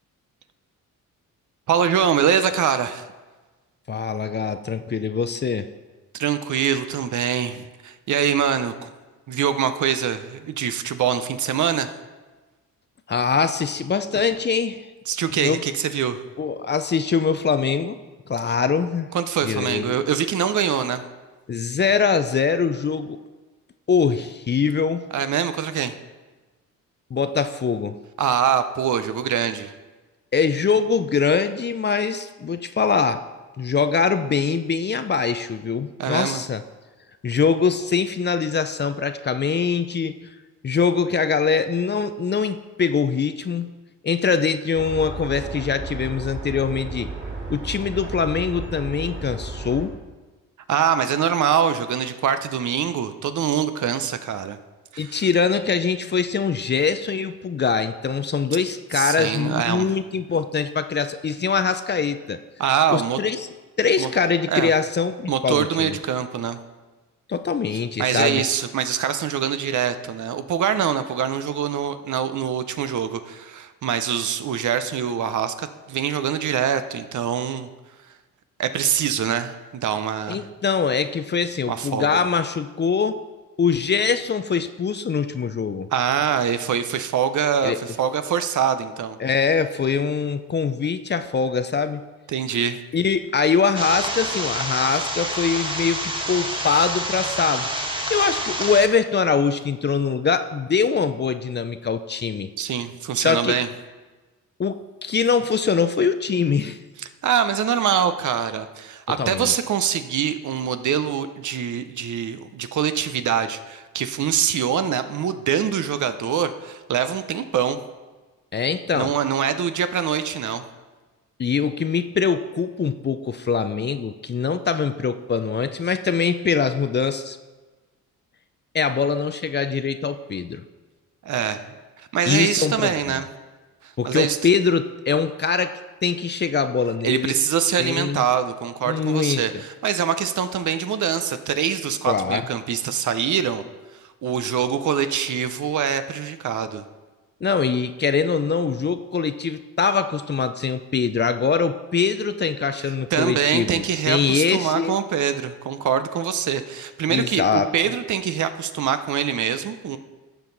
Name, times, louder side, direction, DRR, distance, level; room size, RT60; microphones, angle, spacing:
voice 1, 1.7-3.0 6.1-8.9 9.3-11.9 15.1-16.2 19.1-21.0 25.1-25.9 28.2-29.7 36.0-36.4 50.7-54.6 54.9-55.2 58.9-59.9 62.6-63.2 64.0-64.1 64.5-64.7 65.3-66.6 68.0-77.7 78.6-80.4 81.7-82.2 85.9-89.2 92.3-92.8 102.6-103.7 107.0-117.8 118.9-120.6 131.2-131.6 132.0-133.3 133.8-134.4 137.0-143.6 144.2-146.8 152.8-160.0, right 8 dB, 55° right, 11 dB, 0.7 m, -24 dB
voice 2, 3.9-5.7 13.1-14.8 15.3-15.6 16.4-18.0 18.3-19.1 19.4-20.0 21.5-23.2 23.9-25.1 27.1-28.0 30.3-33.2 33.6-36.6 37.2-40.3 40.6-43.7 44.0-47.1 47.5-50.0 55.0-62.4 62.9-63.4 63.8-66.0 67.3-68.4 80.3-83.2 83.6-85.9 87.6-87.8 89.2-92.0 92.9-97.7 98.1-102.5 103.2-103.6 104.6-106.8 109.2-109.5 118.5-119.1 121.4-127.4 128.7-130.6 132.3-132.9 134.0-137.3 137.8-138.2 138.9-139.4 142.1-142.4 147.4-155.0 157.1-157.7, left 6 dB, 30° left, 11 dB, 0.5 m, -23 dB
sound 1, 44.8-49.9, right 3 dB, 30° right, 2.6 m, -33 dB
sound 2, 93.7-98.8, right 1 dB, 15° right, 1.4 m, -28 dB
14.0 x 4.7 x 3.9 m, 1.3 s
supercardioid pair, 65°, 35 cm